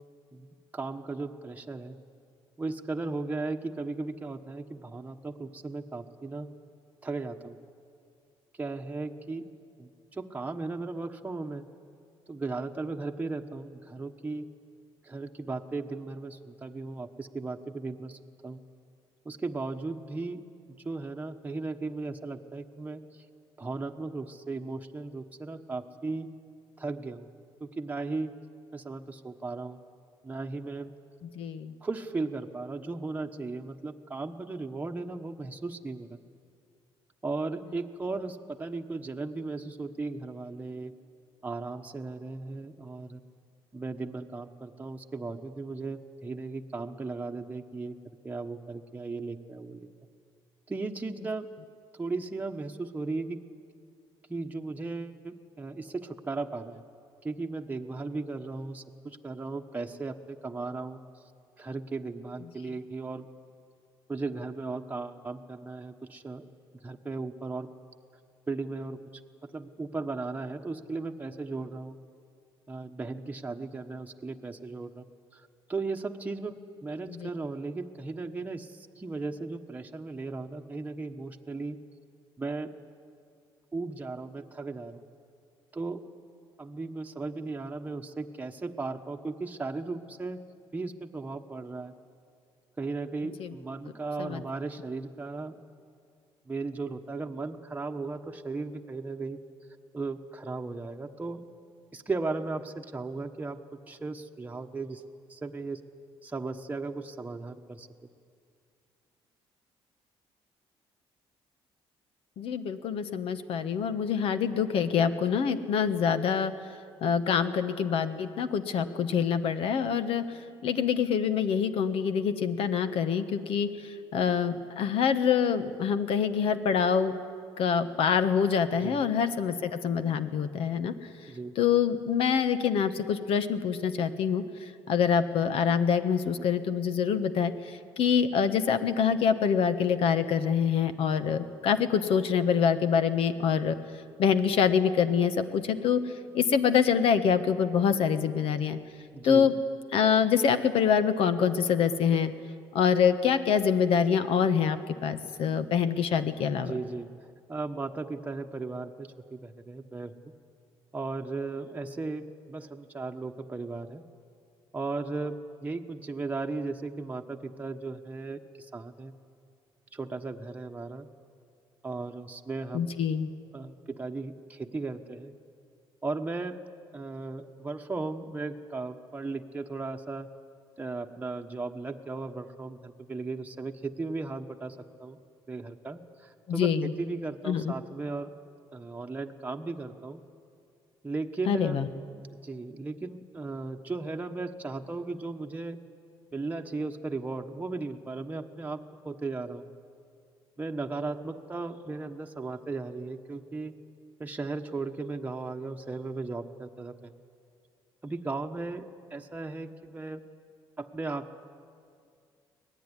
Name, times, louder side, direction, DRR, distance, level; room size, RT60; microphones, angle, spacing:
voice 1, 0.3-2.0 2.6-6.5 7.0-7.6 8.6-9.4 9.8-11.6 12.3-14.5 15.0-18.6 19.2-20.4 20.8-23.2 23.6-26.3 26.8-27.3 27.6-28.3 28.7-29.8 30.2-30.9 31.8-36.1 37.2-40.9 41.4-43.2 43.7-48.0 48.2-49.9 50.7-51.5 51.9-53.4 54.3-56.8 57.2-61.0 61.6-63.3 64.1-66.5 66.8-67.7 68.5-69.0 69.5-71.9 72.7-75.1 75.3-81.8 82.4-82.7 83.7-85.0 85.7-86.0 86.6-90.4 90.7-91.9 92.8-95.5 96.5-99.4 99.9-101.4 101.9-103.6 103.9-105.0 105.3-105.8 106.2-107.9 128.8-129.0 131.3-131.6 149.1-149.5 156.5-157.1 157.5-160.1 160.9-164.0 164.7-169.1 169.9-171.1 171.8-172.9 173.5-175.3 176.0-176.6 176.9-180.3 180.8-185.2 185.5-188.3 188.7-190.2 191.0-191.8 192.4-195.8 196.3-199.6 200.6-203.7 204.2-207.1 208.0-208.8 209.1-210.2 210.8-211.4, right 3 dB, 15° right, 3 dB, 1.2 m, -36 dB
voice 2, 31.3-31.7 77.1-77.3 93.4-93.5 94.2-94.4 112.4-116.5 117.0-120.2 120.6-123.7 124.1-127.1 127.6-130.9 131.6-134.4 134.9-137.5 138.0-143.8 144.2-146.0 146.3-148.8 149.2-149.6 149.9-152.3 152.7-154.8 155.0-156.7 172.7-173.3 186.5-186.9 187.5-187.7 191.5-191.9, left 7 dB, 70° left, 10 dB, 1.4 m, -25 dB
24.5 x 18.5 x 10.0 m, 2.3 s
cardioid pair, 110°, 10 cm